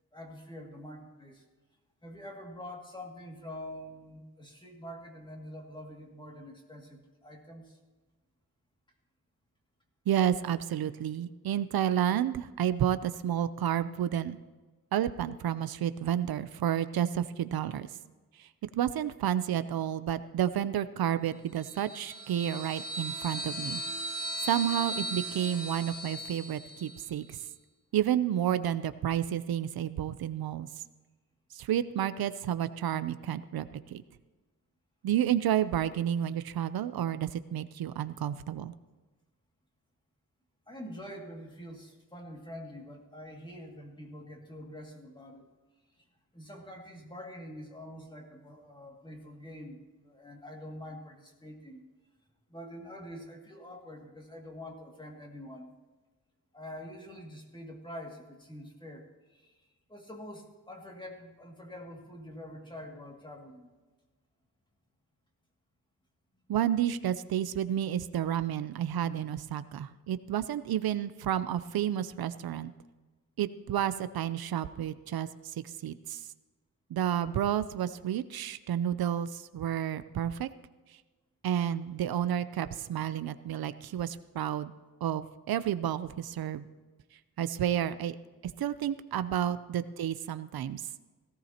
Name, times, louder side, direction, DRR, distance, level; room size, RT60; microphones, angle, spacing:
voice 1, 0.1-1.4 2.0-7.8 40.7-45.5 46.0-46.1 46.3-51.8 52.5-55.7 56.5-63.7 89.5-89.6, left 1 dB, 15° left, 0 dB, 2.3 m, -46 dB
voice 2, 10.1-14.4 14.9-17.9 18.4-18.5 18.7-23.8 24.5-27.4 27.9-30.7 31.5-34.0 35.0-38.7 66.5-72.7 73.4-76.2 76.9-80.5 81.4-84.7 85.0-86.7 87.4-88.2 88.4-90.8, right 10 dB, 85° right, 13 dB, 0.6 m, -31 dB
sound 1, 21.6-27.0, equal, 40° right, 1.9 m, -37 dB
17.5 x 16.0 x 2.9 m, 1.3 s
wide cardioid pair, 135°, 35 cm